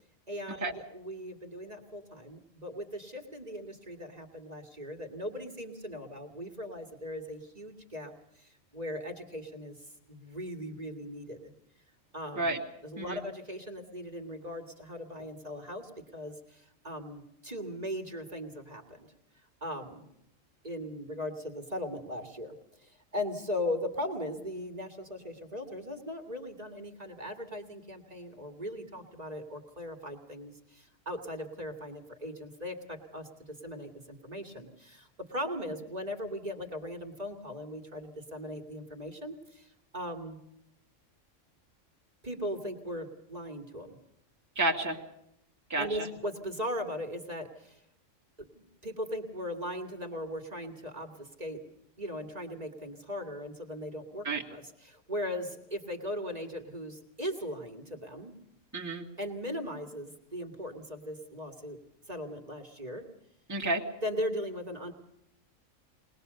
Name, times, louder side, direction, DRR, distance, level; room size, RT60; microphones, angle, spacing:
voice 1, 0.3-9.8 10.1-11.4 12.1-12.6 12.8-19.1 19.6-20.1 20.6-40.4 42.2-44.0 45.8-47.8 48.4-51.6 52.0-58.4 59.2-61.8 62.1-63.1 64.0-64.9, left 1 dB, 30° right, 3 dB, 2.0 m, -39 dB
voice 2, 44.6-45.0 45.7-45.9 54.2-54.4 58.7-59.1 63.5-63.9, right 2 dB, 15° right, -1 dB, 1.8 m, -30 dB
21.5 x 19.5 x 6.8 m, 0.77 s
omnidirectional pair, 1.3 m